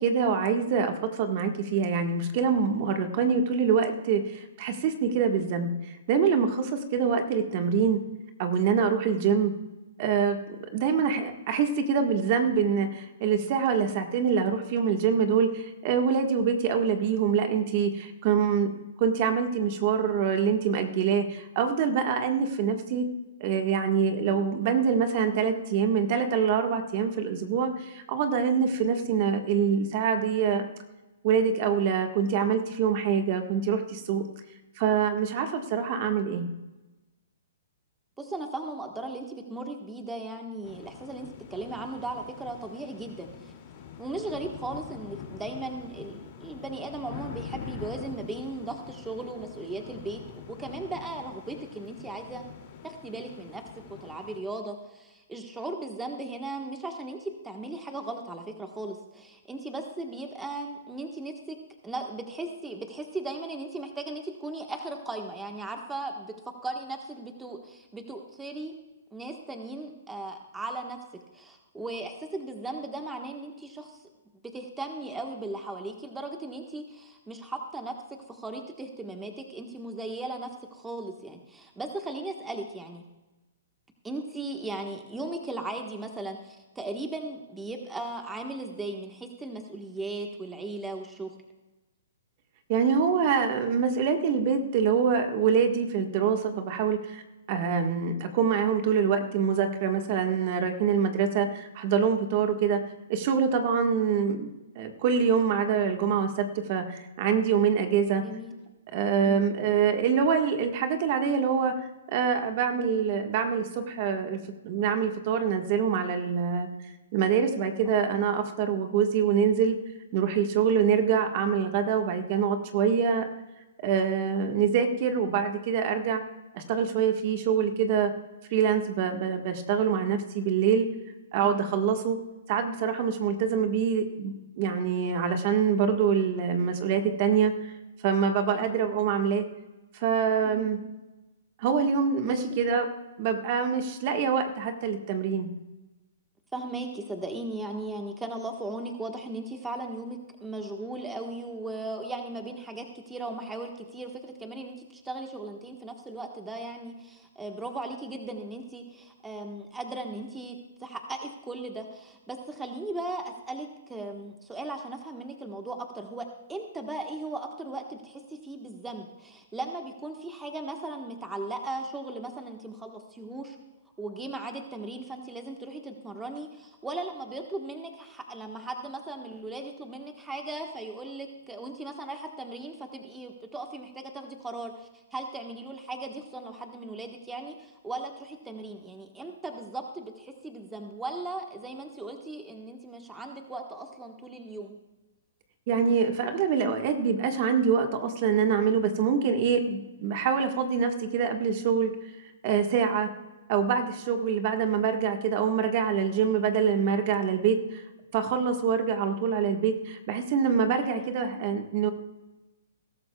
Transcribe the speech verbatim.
كده وعايزة أفضفض معاكِ فيها، يعني مشكلة مؤرقاني وطول الوقت بتحسسني كده بالذنب، دايمًا لمّا أخصص كده وقت للتمرين أو إن أنا أروح الgym آآ، دايمًا أح أحس كده بالذنب إن الساعة والّا ساعتين اللي هاروح فيهم الgym دول آآ، ولادي وبيتي أولى بيهم، لأ أنتِ كن كنتِ عملتِ مشوار اللي أنتِ مأجلاه، أفضل بقى أأنِّب في نفسي آآ، يعني لو بانزل مثلًا تلات أيام من تلاتة لأربع أيام في الأسبوع أقعد أأنِّب في نفسي إن الساعة ديّة ولادِك أولى، كنتِ عملتِ فيهم حاجة، كنتِ رُحتِ السوق، فمش عارفة بصراحة أعمل إيه. بُصّي، أنا فاهمة ومقدّرة اللي أنتِ بتمُرّي بيه ده يعني الإحساس اللي أنتِ بتتكلّمي عنه ده على فكرة طبيعي جدًا، ومش غريب خالص إن دايمًا ال البني آدم عمومًا بيحب يوازن ما بين ضغط الشغل ومسؤوليات البيت، وكمان بقى رغبتِك إن أنتِ عايزة تاخدي بالِك من نَفْسِك وتلعبي رياضة. الشعور بالذنب هنا مش عشان أنتِ بتعملي حاجة غلط على فكرة خالص، أنتِ بس بيبقى إن أنتِ نِفْسِك ن بتحسي بتحسي دايمًا إن أنتِ محتاجة إن أنتِ تكوني آخر القايمة، يعني عارفة بتفكّري نَفْسِك بت بتؤثري ناس تانيين آآ على نَفْسِك، وإحساسِك بالذنب ده معناه إن أنتِ شخص بتهتمي أوي باللي حواليكِ، لدرجة إن أنتِ مش حاطة نَفْسِك في خريطة اهتماماتِك، أنتِ مُزيّلة نَفْسِك خالص يعني. بس خلّيني أسألِك يعني أنتِ يعني يومِك العادي مثلًا تقريبًا بيبقى عامل إزاي من حيث المسؤوليات والعيلة والشغل؟ يعني هو مسؤوليات البيت اللي هو ولادي في الدراسة، فباحاول آمم، أكون معاهم طول الوقت، مذاكرة مثلًا، رايحين المدرسة، أحضّر لهم فطار وكده. الشغل طبعًا كل يوم ما عدا الجمعة والسبت، فعندي يومين أجازة. جميل. إمم. آمم، آآ، اللي هو ال الحاجات العادية اللي هو آآ، باعمل باعمل الصبح الف باعمل الفطار أنزّلهم على ال المدارس، وبعد كده آه. أنا أفطر وجوزي وننزل نروح الشغل، نرجع أعمل الغدا، وبعد كده نقعد شوية آآ، نذاكر، وبعد كده أرجع أشتغل شوية في شغل كده freelance ب ب باشتغله مع نفسي بالليل، أقعد أخلّصه. ساعات بصراحة مش ملتزمة بيه يعني علشان برضه المسؤوليات التانية، فأمّا بابقى قادرة باقوم عاملاه. فآمم، هو اليوم ماشي بُصّي كده، بابقى مش لاقية وقت حتى للتمرين. فاهماكِ صدقيني يعني يعني كان الله في عونِك، واضح إن أنتِ فعلًا يومِك مشغول أوي، ويعني ما بين حاجات كتيرة ومحاور كتير، وفكرة كمان إن أنتِ بتشتغلي شغلانتين في نفس الوقت ده يعني آآ برافو عليكِ جدًا إن أنتِ آمم قادرة إن أنتِ تحققي في كل ده. بس خلّيني بقى أسألِك آمم سؤال عشان أفهم منِّك الموضوع أكتر، هو إمتى بقى إيه هو أكتر وقت بتحسي فيه بالذنب؟ لمّا بيكون في حاجة مثلًا متعلقة شغل مثلًا أنتِ ما خلصتيهوش وجه ميعاد التمرين فأنتِ لازم تروحي تتمرّني، والّا لمّا بيطلب منِّك ح لمّا حد مثلًا من الولاد يطلب منِّك حاجة فيقول لِك وأنتِ مثلًا رايحة التمرين فتبقي بتقفي محتاجة تاخدي قرار، هل تعملي له الحاجة دي خصوصًا لو حد من ولادِك يعني والّا تروحي التمرين؟ يعني إمتى بالضبط بتحسي بالذنب، والّا زي ما أنتِ قُلتِ إن أنتِ مش عندِك وقت أصلًا طول اليوم؟ يعني في أغلب الأوقات بيبقاش عندي وقت أصلًا إن أنا أعمله، بس ممكن إيه، باحاول أفضّي نفسي كده قبل الشغل آآ ساعة، أو بعد الشغل بعد أمّا بارجع كده أول ما أرجع على الgym بدل ما أرجع على البيت، فاخلّص وارجع على طول على البيت. باحس إن أمّا بارجع كده آآ إنه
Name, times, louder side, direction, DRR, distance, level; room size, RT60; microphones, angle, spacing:
voice 1, 0.0-8.0 8.4-9.5 10.0-10.4 10.7-18.7 19.0-23.1 23.4-30.6 31.2-34.2 34.8-36.5 92.7-97.2 97.5-102.8 103.1-108.2 108.9-111.7 112.1-116.7 117.1-119.8 120.1-123.2 123.8-126.2 126.5-128.1 128.5-130.9 131.3-132.2 132.5-137.7 138.0-139.4 140.0-140.8 141.6-142.9 143.2-145.5 195.7-201.9 202.4-203.1 203.5-207.8 208.1-211.9, right 7 dB, 45° right, 5 dB, 1.5 m, -25 dB
voice 2, 38.2-43.5 44.0-52.4 52.8-53.6 54.0-61.6 61.8-68.7 69.1-71.0 71.3-74.0 74.5-78.0 78.3-83.0 84.0-91.3 108.2-108.5 109.2-109.4 117.8-118.1 131.4-131.7 138.5-139.2 140.5-140.7 142.2-142.6 146.5-173.6 174.0-194.8 210.8-211.1, right 2 dB, 10° right, 3 dB, 1.4 m, -37 dB
sound 1, 40.6-54.4, left 7 dB, 45° left, 2.5 m, -44 dB
21.5 x 12.5 x 2.3 m, 1.1 s
hypercardioid pair, 145°, 0 cm